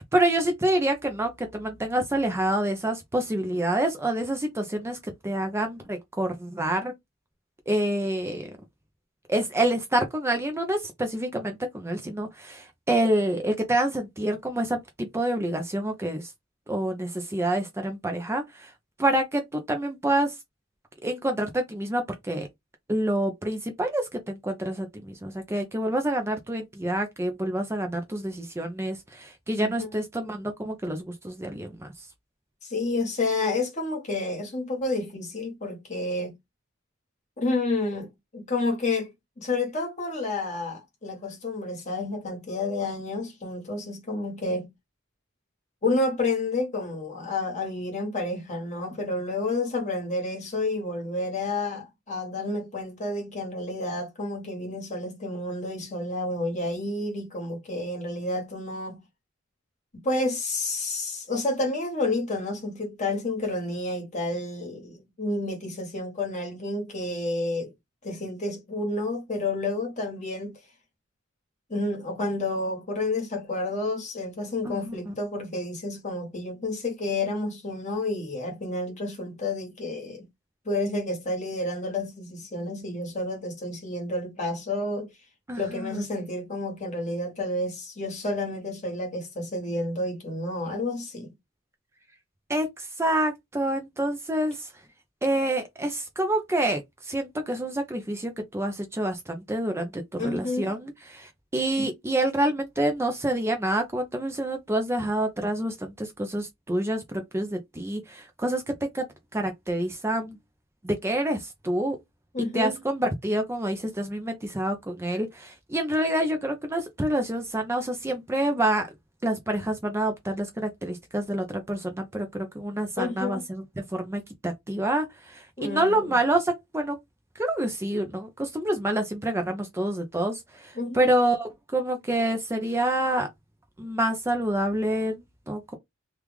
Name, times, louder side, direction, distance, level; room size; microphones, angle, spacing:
voice 1, 0.0-6.9 7.7-8.5 9.3-16.3 16.7-18.7 19.0-20.4 21.0-22.5 22.9-31.9 74.6-75.1 85.5-86.0 92.5-94.7 95.2-109.0 109.3-110.4 110.8-112.0 112.5-118.8 119.2-127.0 127.4-133.3 133.8-135.8, right 1 dB, 15° right, 0.5 m, -27 dB
voice 2, 29.6-30.0 32.6-36.3 37.4-39.1 39.4-44.7 45.8-59.0 59.9-67.7 68.0-70.6 71.7-80.2 80.6-85.1 85.6-91.3 100.2-100.7 101.8-101.9 112.3-112.8 123.0-123.4 125.6-126.1 130.7-131.0, left 2 dB, 35° left, 1.4 m, -30 dB
3.0 x 2.4 x 3.4 m
head